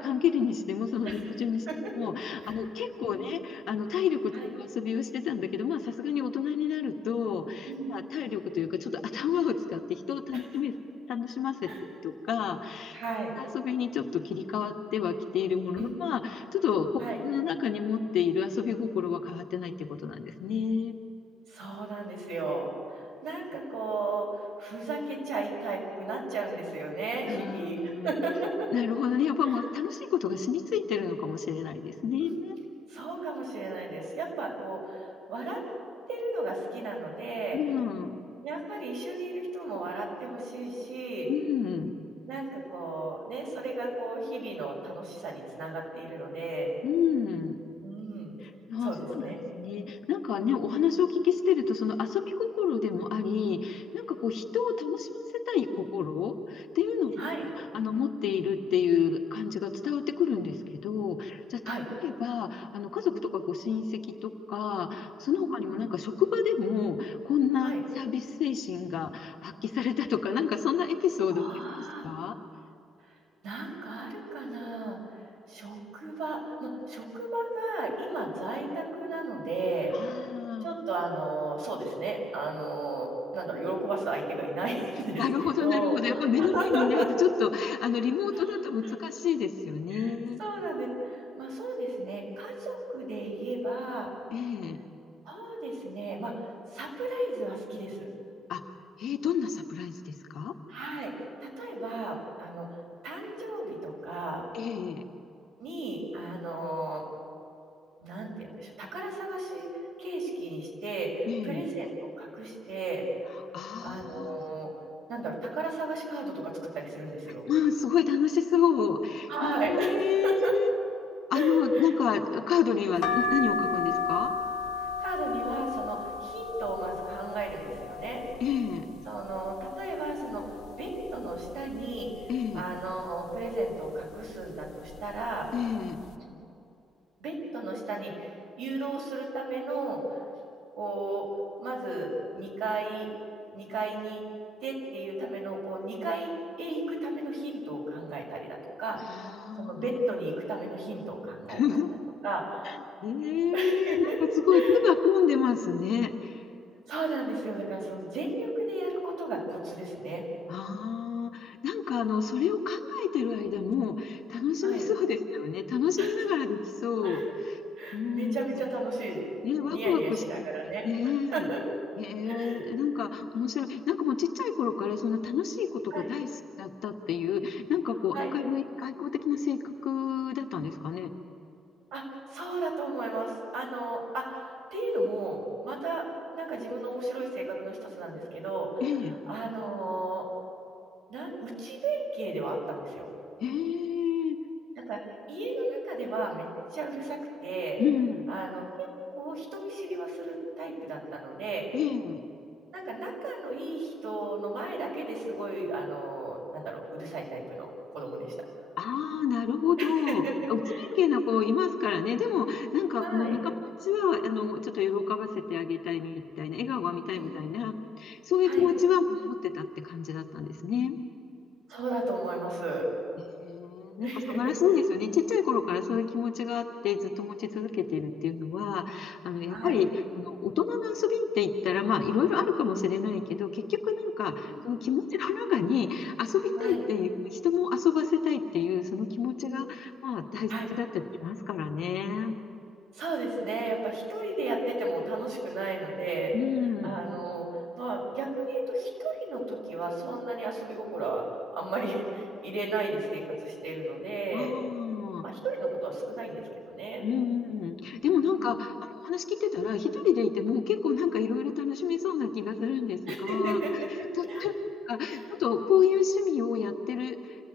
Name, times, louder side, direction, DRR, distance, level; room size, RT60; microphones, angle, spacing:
voice 1, 0.0-1.6 1.9-4.3 4.6-10.7 11.1-13.0 13.4-16.9 17.2-20.9 27.3-28.1 28.7-32.6 37.5-38.2 41.3-42.0 46.8-47.6 48.7-57.3 57.7-60.6 60.8-61.8 62.0-72.4 79.9-80.7 85.2-90.4 94.3-94.8 98.5-98.6 99.0-100.5 104.5-105.1 111.3-111.6 113.5-114.4 117.5-119.3 119.6-120.7 121.3-124.3 128.4-128.9 132.3-132.6 135.5-136.0 149.1-149.9 151.5-151.9 152.7-152.8 153.0-154.1 154.5-156.4 160.5-167.2 167.9-168.6 169.4-170.4 170.8-171.5 172.0-176.3 176.6-181.1 188.8-189.2 193.4-194.4 197.8-198.3 201.7-202.2 208.8-210.2 210.5-213.5 213.8-221.0 223.3-240.9 241.2-242.4 246.3-247.0 254.3-255.2 257.0-263.6 264.2-264.5 264.9-267.2, left 7 dB, 75° left, 4 dB, 1.9 m, -29 dB
voice 2, 12.9-13.3 15.8-16.0 17.0-17.2 21.5-27.8 28.0-28.7 29.4-29.6 32.2-32.4 32.9-35.6 36.1-37.6 38.4-41.3 42.2-46.7 47.8-48.4 48.8-49.4 57.2-57.4 61.6-61.8 63.1-63.2 65.4-65.6 67.6-67.8 71.3-72.1 73.4-75.0 75.5-80.3 80.6-87.1 88.3-89.0 89.9-90.1 90.4-94.1 95.2-96.4 96.7-98.1 100.7-101.1 101.4-102.7 103.0-104.5 105.6-107.0 108.0-109.7 110.0-113.1 113.8-114.7 115.1-117.4 119.3-120.6 121.3-121.9 125.0-128.2 129.0-132.1 132.5-135.5 136.2-136.4 137.2-140.2 140.8-141.3 141.6-143.1 143.5-144.2 144.6-146.3 146.6-149.3 149.6-151.6 152.2-152.7 153.5-154.2 154.5-154.8 156.9-160.2 164.6-164.8 166.0-166.1 167.0-167.3 167.8-169.2 169.5-170.9 171.3-171.6 172.2-172.7 175.9-176.1 178.1-178.3 181.9-186.1 186.3-188.8 189.3-190.3 191.1-193.1 194.8-197.8 198.3-201.7 202.7-208.3 209.8-210.9 213.0-213.4 217.1-217.3 218.4-218.7 221.7-222.9 224.0-224.8 229.5-229.8 234.5-234.6 236.6-236.8 239.4-239.6 240.5-240.7 242.9-246.3 246.8-251.3 251.5-254.5 255.2-257.0 258.2-258.5 263.1-264.6 265.1-265.3, right 2 dB, 85° right, -1 dB, 6.7 m, -34 dB
sound 1, 123.0-128.7 129.1-129.9 130.3-130.4 130.6-131.7 132.2-132.6 133.3-133.7 134.4-134.7 134.9-135.1, left 4 dB, 90° left, 1.3 m, -33 dB
28.0 x 16.5 x 9.8 m, 2.7 s
cardioid pair, 145°, 0 cm